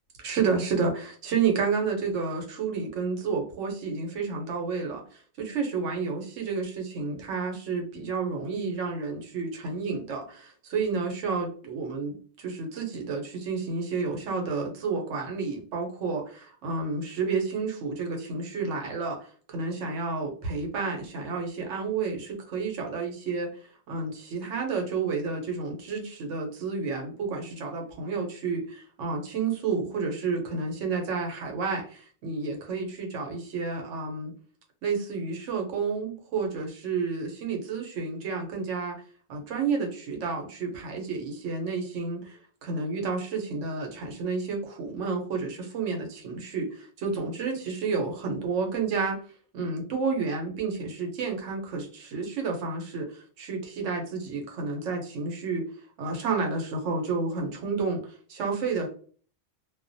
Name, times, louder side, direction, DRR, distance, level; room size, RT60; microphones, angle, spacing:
voice 1, 0.2-23.5 23.9-34.3 34.8-39.0 39.3-49.2 49.5-55.7 56.0-58.9, right 4 dB, 80° right, 3 dB, 1.0 m, -30 dB
2.3 x 2.1 x 2.5 m, 0.43 s
omnidirectional pair, 1.2 m